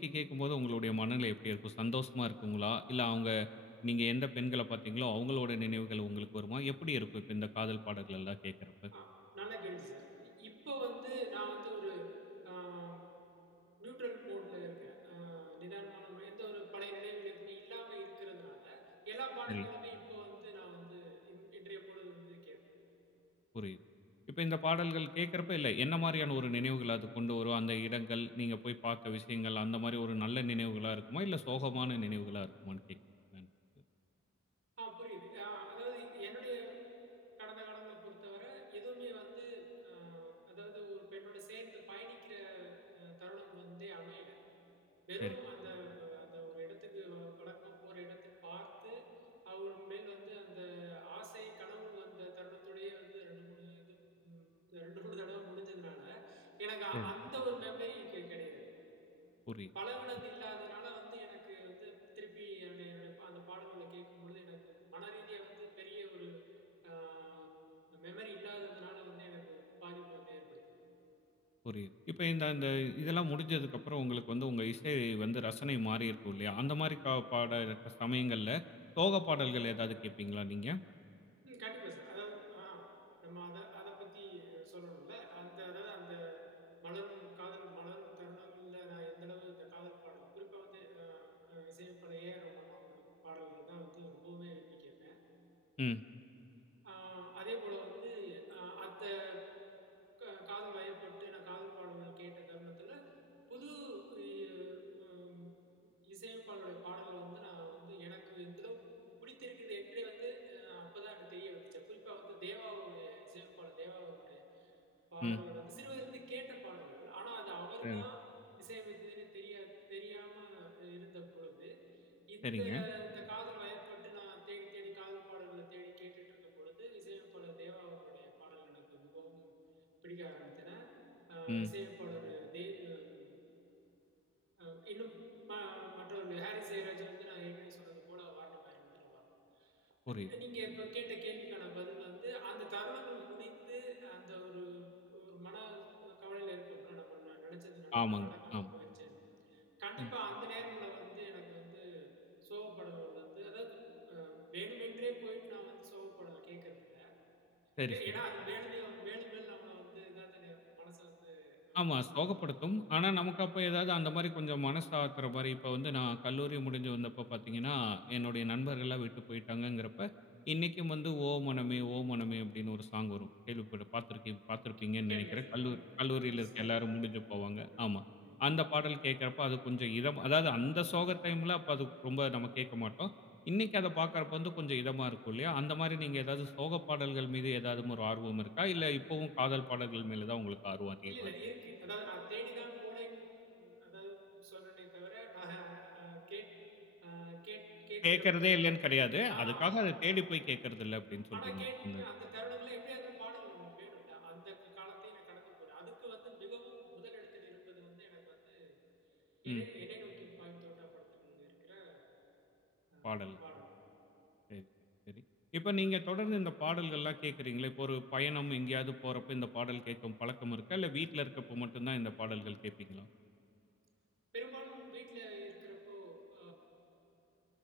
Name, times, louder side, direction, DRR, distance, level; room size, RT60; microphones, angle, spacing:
voice 1, 0.0-3.5 3.8-8.7 19.5-19.6 23.5-23.8 24.3-32.8 33.3-33.5 45.2-45.3 56.9-57.0 59.5-59.7 71.6-78.6 79.0-80.8 95.8-96.0 115.2-115.4 117.8-118.0 122.4-122.8 131.5-131.7 140.1-140.3 147.9-148.7 150.0-150.1 157.8-157.9 161.7-170.1 170.5-178.0 178.4-183.1 183.5-191.1 198.0-202.0 209.5-209.6 213.0-213.4 214.5-214.6 215.5-223.1, left 3 dB, 30° left, 13 dB, 0.5 m, -36 dB
voice 2, 8.9-12.2 12.4-13.1 13.8-22.6 34.8-36.8 37.4-44.4 45.1-49.1 49.4-54.0 54.2-58.7 59.7-66.4 66.8-67.5 67.9-70.6 81.4-82.9 83.2-86.5 86.8-95.2 96.8-99.5 100.2-103.2 103.5-108.8 109.2-114.7 115.1-118.3 118.6-121.8 122.3-129.4 130.0-130.9 131.3-133.4 134.6-139.3 139.6-139.7 140.1-149.2 149.5-152.1 152.4-157.2 157.9-161.8 175.1-177.1 177.7-178.4 191.0-196.6 197.0-198.3 199.3-200.0 201.1-208.8 209.4-212.1 212.9-213.7 224.3-226.5, right 2 dB, 75° right, 4 dB, 3.5 m, -47 dB
29.5 x 28.0 x 6.6 m, 2.8 s
head